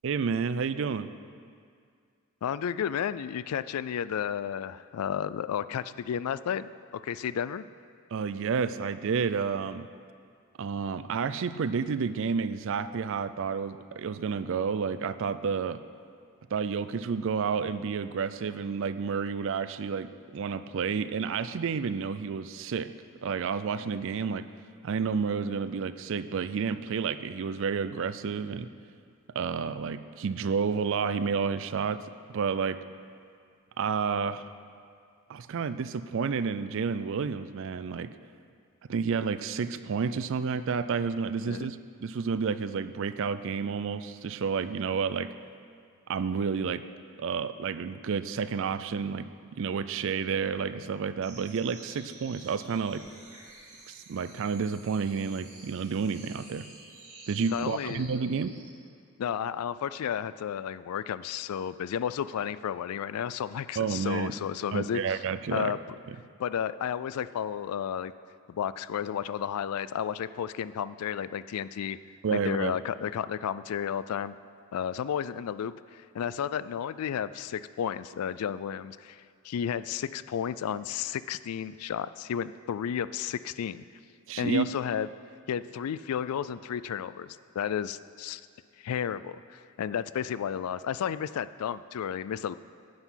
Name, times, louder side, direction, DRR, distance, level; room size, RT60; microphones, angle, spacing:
voice 1, 0.0-1.1 8.1-9.9 10.6-15.8 16.5-22.9 23.2-24.5 24.8-28.7 29.3-32.0 32.3-32.8 33.8-34.5 35.3-38.1 38.9-45.3 46.1-46.8 47.2-53.0 53.9-56.7 57.3-58.5 63.8-64.3 64.7-65.7 72.2-72.8 84.3-84.7, right 6 dB, 60° right, 13 dB, 0.4 m, -30 dB
voice 2, 2.4-6.7 7.0-7.6 41.4-41.7 57.5-58.0 59.2-65.0 65.5-65.8 66.4-68.1 68.5-72.0 72.3-74.3 74.7-83.8 84.4-85.1 85.5-88.4 88.8-92.6, left 8 dB, 80° left, 16 dB, 0.3 m, -32 dB
sound 1, 51.2-58.8, right 2 dB, 90° right, 2.4 m, -51 dB
10.5 x 8.0 x 5.7 m, 2.2 s
head